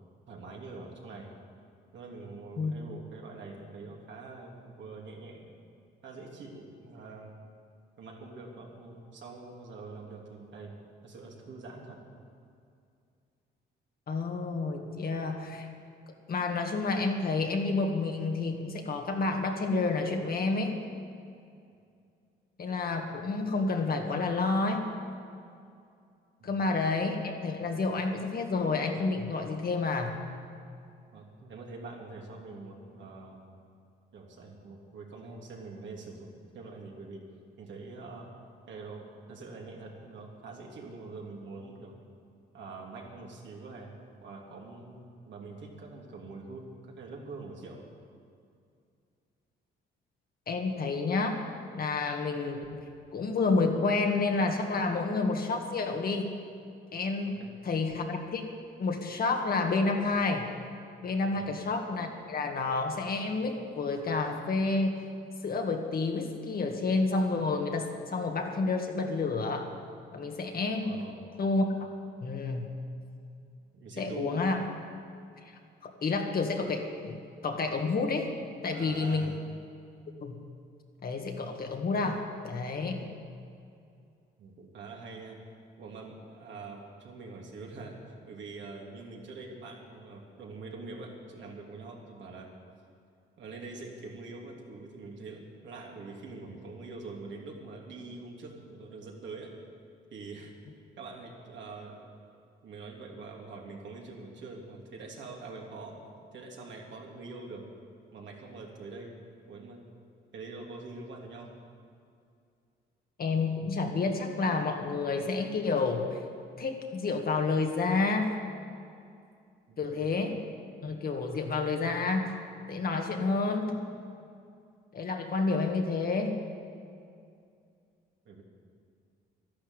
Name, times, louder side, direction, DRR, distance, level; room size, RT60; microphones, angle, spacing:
voice 1, 0.3-1.3 1.9-5.5 6.0-7.4 8.0-10.7 11.0-12.0 26.4-26.8 31.1-33.4 34.1-36.3 36.5-37.2 37.6-38.3 38.7-42.0 42.5-43.9 44.2-47.9 57.4-57.5 61.3-61.5 70.8-71.3 73.7-74.4 78.7-79.3 84.4-85.4 85.8-88.0 88.3-92.5 93.4-99.5 100.1-100.5 101.0-102.1 102.6-106.0 106.3-107.6 108.1-109.1 109.5-109.8 110.3-111.5 119.7-120.1 128.2-128.4, right 3 dB, 65° right, -1 dB, 2.9 m, -44 dB
voice 2, 14.1-15.7 16.3-20.8 22.6-24.9 26.4-30.2 50.5-51.4 51.7-52.7 53.1-56.3 56.9-58.4 58.8-60.5 61.0-65.0 65.4-69.7 70.1-71.0 71.4-71.6 72.2-72.8 74.0-74.6 75.8-78.3 78.6-79.3 80.2-80.4 81.0-83.1 113.2-116.2 116.6-118.3 119.8-120.4 120.8-122.3 122.7-123.8 124.9-126.4, left 3 dB, 50° left, 3 dB, 1.8 m, -29 dB
12.0 x 11.5 x 8.1 m, 2.4 s
cardioid pair, 90°, 20 cm